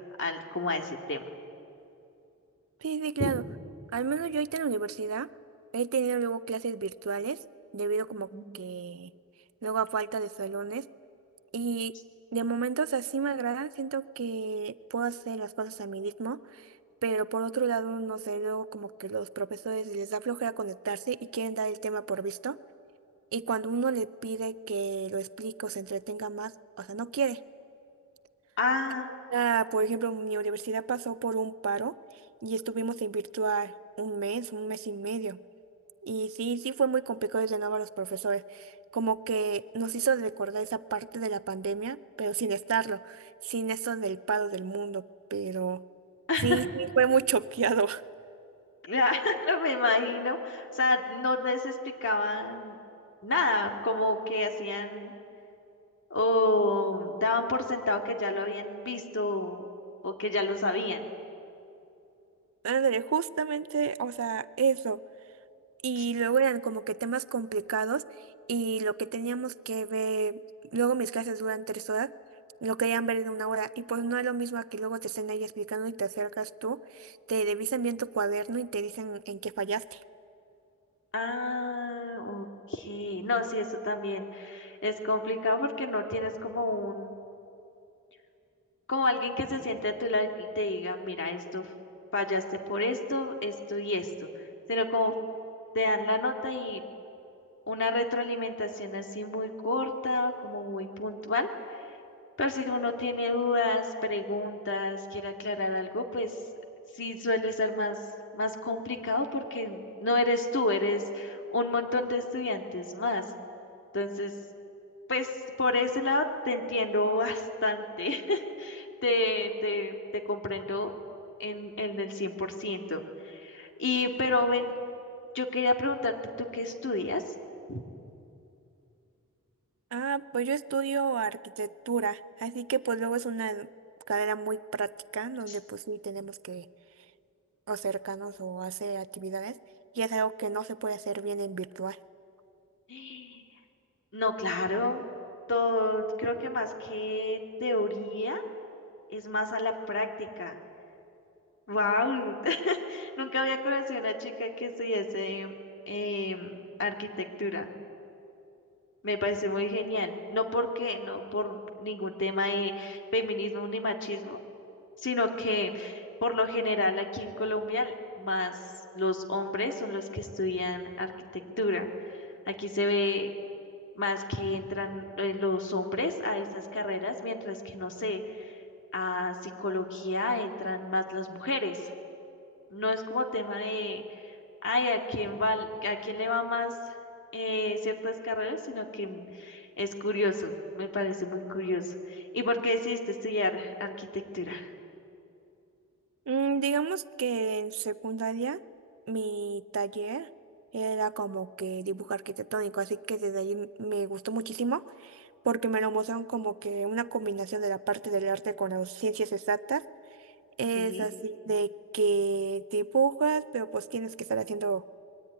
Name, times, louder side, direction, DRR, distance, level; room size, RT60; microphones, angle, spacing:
voice 1, 0.2-1.2 3.2-3.3 8.3-8.4 28.6-29.1 46.3-46.6 48.9-51.7 52.0-52.8 53.2-55.1 56.1-59.6 60.0-61.1 66.0-66.1 81.1-87.2 88.9-91.7 92.1-94.3 94.7-95.1 95.7-96.8 97.7-101.5 102.4-106.3 107.0-108.0 108.3-113.2 113.9-114.3 115.1-115.3 115.6-120.9 121.4-124.7 125.3-126.1 126.5-127.2 127.7-127.8 142.9-143.4 144.1-145.1 145.5-148.5 149.1-150.6 151.7-155.5 155.9-157.7 159.0-164.4 165.0-168.6 168.9-171.1 171.6-171.9 172.5-173.3 174.0-178.2 178.9-181.8 182.7-184.0 184.6-186.7 187.3-194.7 210.7-211.1, left 2 dB, 60° left, 4 dB, 2.2 m, -30 dB
voice 2, 2.8-3.4 3.9-5.3 5.7-7.4 7.7-8.3 8.5-9.1 9.6-10.9 11.5-11.9 12.3-16.4 17.0-22.6 23.3-26.5 26.8-27.4 29.3-31.9 32.4-35.4 36.0-45.1 45.3-45.8 46.4-48.0 62.6-65.0 65.8-68.0 68.5-70.4 70.7-72.1 72.6-80.0 129.9-133.7 134.1-136.7 137.7-139.6 140.0-142.0 196.3-198.6 199.1-200.3 200.7-209.8 210.6-214.8, right 5 dB, 70° right, 16 dB, 0.6 m, -30 dB
27.0 x 22.5 x 9.5 m, 2.7 s
head